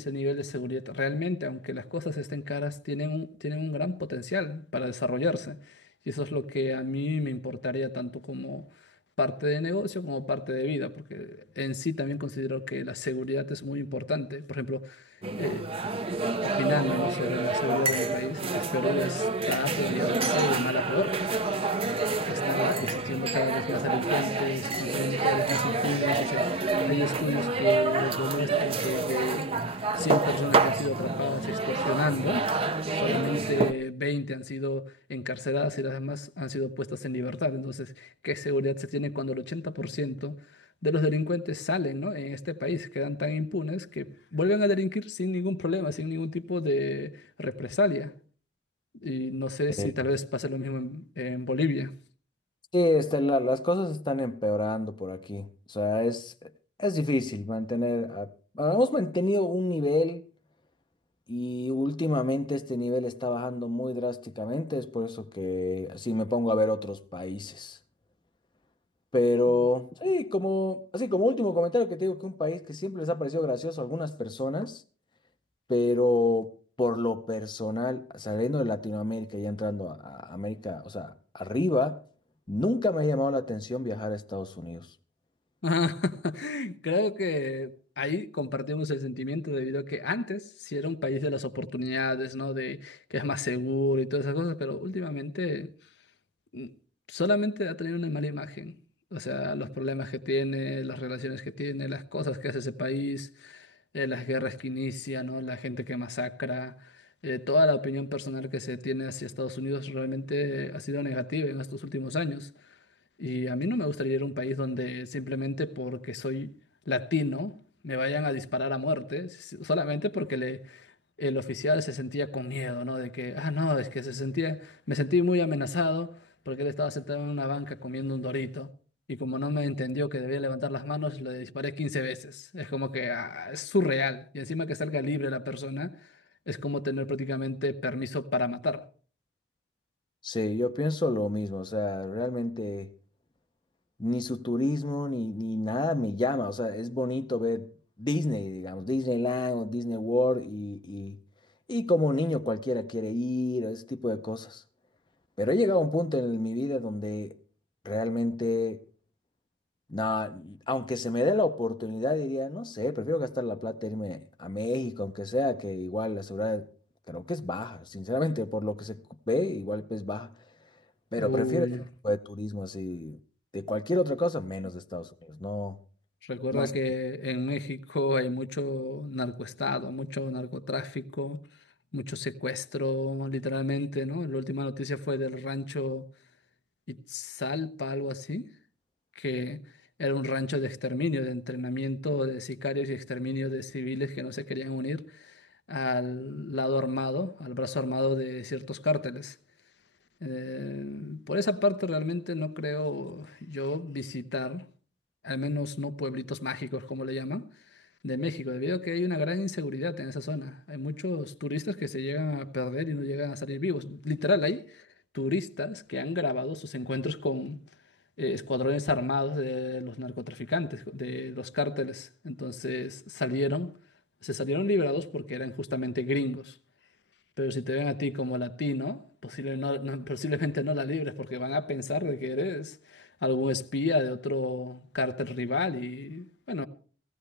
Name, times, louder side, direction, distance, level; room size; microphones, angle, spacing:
voice 1, 0.0-5.7 6.1-8.7 9.2-15.0 15.4-15.7 16.4-21.2 22.3-29.5 30.0-32.5 32.9-40.4 40.8-48.1 49.0-51.9 85.6-95.7 96.5-96.7 97.1-98.7 99.1-103.7 103.9-106.7 107.2-112.5 113.2-116.5 116.9-117.6 117.8-120.9 121.2-126.2 126.5-128.7 129.1-135.9 136.5-138.8 171.2-171.8 176.2-181.4 181.9-186.1 186.9-188.5 189.2-189.6 190.0-195.3 195.7-199.3 200.2-204.6 205.2-207.5 208.0-214.8 215.1-217.6 218.2-223.8 224.2-226.5 227.4-236.7, left 2 dB, 75° left, 0.8 m, -30 dB
sound 1, 15.2-33.7, right 3 dB, 30° right, 0.6 m, -28 dB
voice 2, 52.7-56.5 56.8-60.3 61.3-67.8 69.1-74.8 75.7-76.5 76.8-82.0 82.5-84.9 140.2-142.9 144.0-147.7 148.0-151.2 151.7-154.6 155.4-157.3 157.8-158.8 159.9-166.7 167.1-170.3 171.1-173.2 173.5-175.8 176.5-176.7, left 2 dB, 25° left, 0.6 m, -29 dB
17.0 x 15.5 x 3.3 m
head